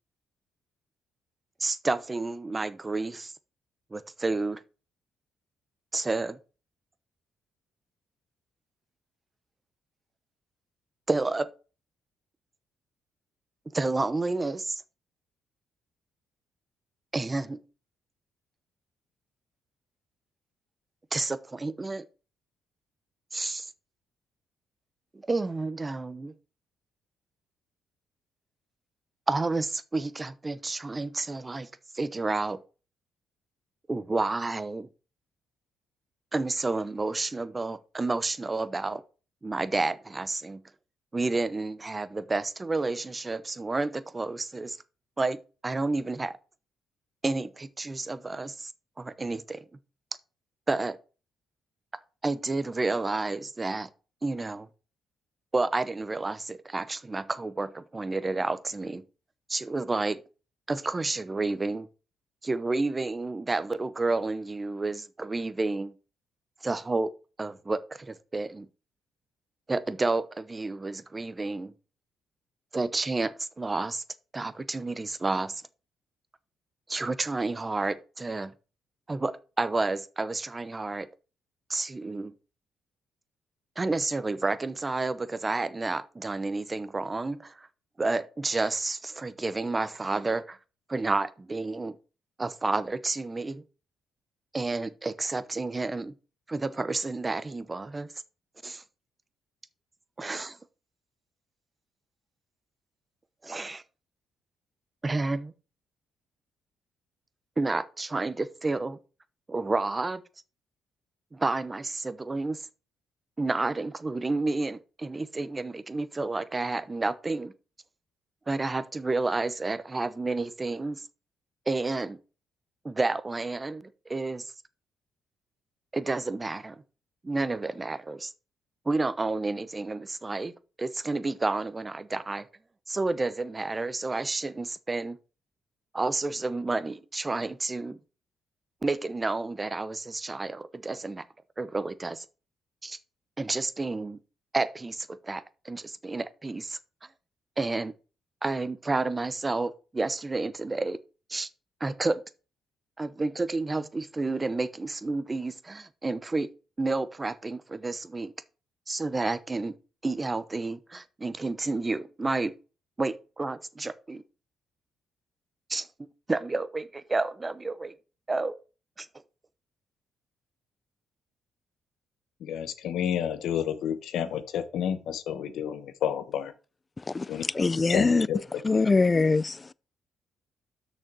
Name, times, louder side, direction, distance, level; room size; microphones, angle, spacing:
voice 1, 1.6-3.3 3.9-4.6 5.9-6.4 11.1-11.5 13.7-14.8 17.1-17.6 21.1-22.0 23.3-23.7 25.1-26.3 29.3-32.6 33.9-34.9 36.3-39.0 39.4-40.6 41.1-44.8 45.2-46.4 47.2-48.7 49.0-49.7 50.7-51.0 52.2-53.9 54.2-54.7 55.5-59.0 59.5-60.2 60.7-61.9 62.4-65.9 66.6-67.1 67.4-68.7 69.7-71.7 72.7-74.0 74.3-75.6 76.9-78.5 79.1-81.1 81.7-82.3 83.8-87.7 88.0-90.6 90.9-92.0 92.4-93.6 94.5-96.1 96.5-98.1 98.6-98.8 100.2-100.6 103.4-103.8 105.0-105.5 107.6-109.0 109.5-110.2 111.3-112.6 113.4-117.5 118.5-121.0 121.7-122.2 122.8-124.5 125.9-126.8 127.2-128.3 128.8-130.5 130.8-132.5 132.9-135.2 135.9-138.0 138.8-141.2 141.6-142.2 142.8-143.0 143.4-144.2 144.5-146.8 147.6-147.9 148.4-151.0 151.3-151.5 151.8-152.2 153.0-156.5 156.8-158.3 158.9-159.8 160.0-162.5 163.0-164.2 165.7-165.9 166.3-167.9 168.3-168.5 169.0-169.1, right 3 dB, 25° right, 0.8 m, -30 dB
voice 2, 172.4-176.5 177.3-177.4 177.9-178.4 178.7-178.8, left 9 dB, 75° left, 1.1 m, -30 dB
voice 3, 177.0-178.3 178.6-179.7, left 3 dB, 25° left, 0.4 m, -24 dB
6.6 x 6.4 x 6.1 m
cardioid pair, 90°, 0 cm